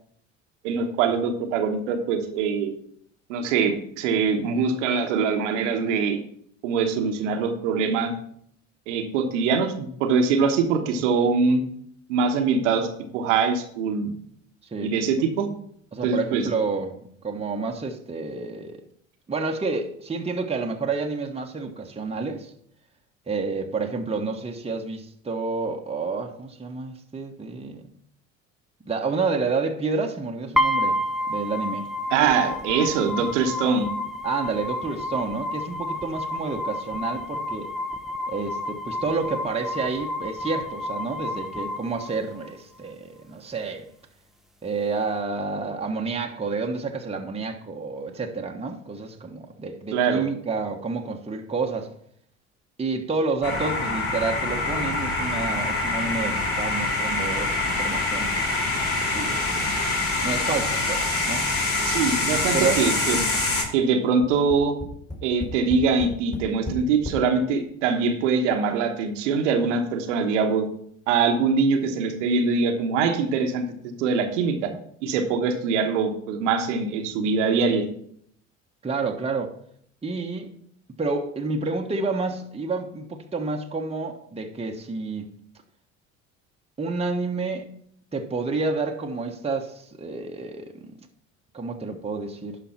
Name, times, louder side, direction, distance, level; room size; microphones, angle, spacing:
voice 1, 0.6-2.7 3.3-6.2 6.6-8.1 8.9-11.6 12.1-12.9 13.1-14.1 14.8-15.5 16.0-16.5 32.1-33.9 49.9-50.2 61.8-63.3 63.7-64.7 65.2-70.7 71.1-74.7 75.0-77.9, right 5 dB, 75° right, 1.2 m, -23 dB
voice 2, 15.9-18.8 19.3-22.5 23.3-27.9 28.9-31.0 31.3-31.9 34.2-37.7 38.3-43.9 44.6-51.9 52.8-59.9 60.2-61.5 62.5-62.8 78.8-79.5 80.0-80.5 81.0-85.3 86.8-87.7 88.1-91.0 91.5-92.6, right 4 dB, 15° right, 1.3 m, -29 dB
sound 1, 30.6-42.6, left 1 dB, ahead, 0.7 m, -30 dB
sound 2, 53.4-63.7, left 2 dB, 40° left, 2.6 m, -25 dB
Tap, 64.2-67.3 68.1-68.2 68.5-68.6, left 1 dB, 20° left, 3.8 m, -35 dB
11.5 x 5.1 x 4.3 m
hypercardioid pair, 60°, 37 cm